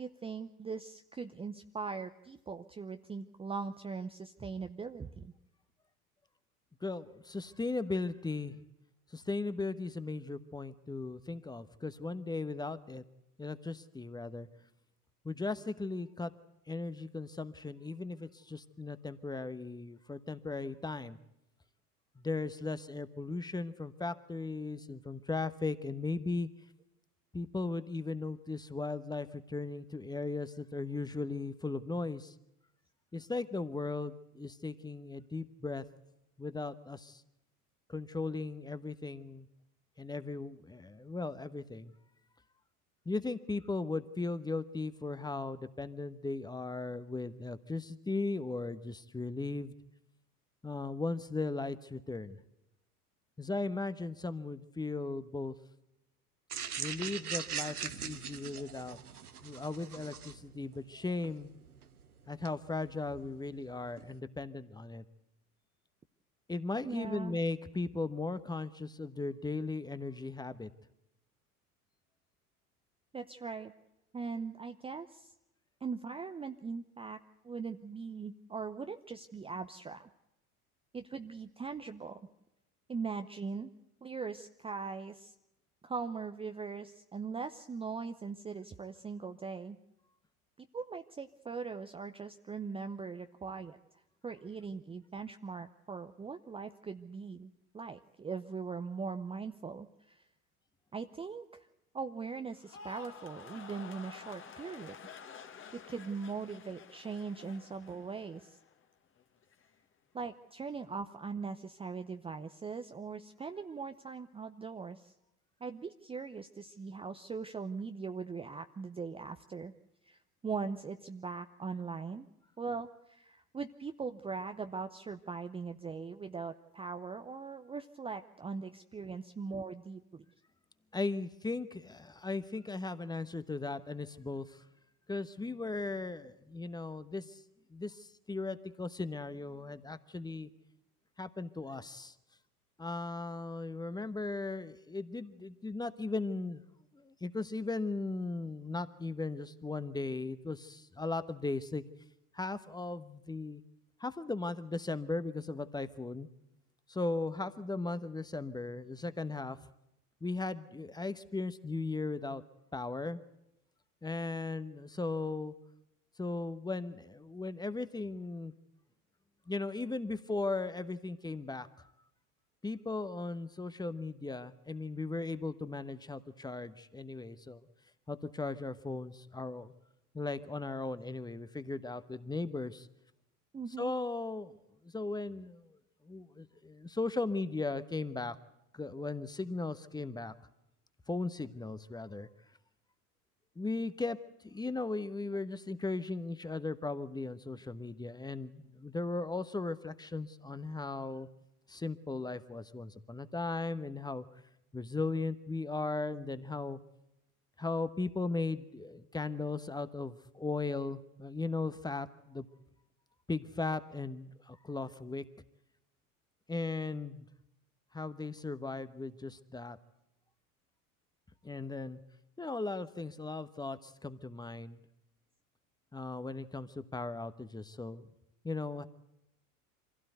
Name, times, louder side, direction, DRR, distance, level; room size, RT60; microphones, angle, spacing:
voice 1, 0.0-5.3 66.8-67.4 73.1-73.7 74.1-75.3 75.8-77.2 77.4-80.1 80.9-82.2 82.9-83.7 84.0-85.3 85.8-89.8 90.6-100.3 100.9-101.7 101.9-105.0 105.7-108.6 110.1-115.1 115.6-119.7 120.0-122.3 122.6-130.2 183.5-183.9, right 5 dB, 15° right, 8 dB, 0.7 m, -41 dB
voice 2, 6.8-8.6 9.1-13.0 13.4-14.5 15.2-16.3 16.7-21.2 22.2-26.5 27.3-32.3 33.1-35.8 36.4-37.2 37.9-39.5 40.0-41.9 43.0-49.7 50.6-52.4 53.4-55.5 56.8-59.0 59.4-61.5 62.3-65.0 66.5-70.7 130.9-134.6 135.1-137.4 137.7-140.5 141.2-142.1 142.8-146.6 146.9-151.8 152.3-153.6 154.0-156.3 156.9-159.6 160.2-162.4 162.7-163.2 164.0-165.5 166.2-168.5 169.5-171.7 172.6-177.7 178.1-179.7 180.1-182.9 183.8-184.6 184.8-185.7 186.0-188.4 188.7-190.3 191.1-192.3 193.6-201.3 201.7-204.2 204.7-206.8 207.6-212.5 213.3-215.2 216.5-217.3 217.9-219.8 221.4-222.0 222.4-224.8 225.9-228.1 228.4-228.9, left 3 dB, 10° left, 13 dB, 1.1 m, -37 dB
sound 1, 56.5-64.1, right 7 dB, 80° right, 1.3 m, -42 dB
sound 2, 102.5-108.8 109.2-109.7, left 7 dB, 25° left, 1.8 m, -51 dB
25.5 x 16.5 x 8.1 m, 0.88 s
figure-of-eight pair, 75°, 44 cm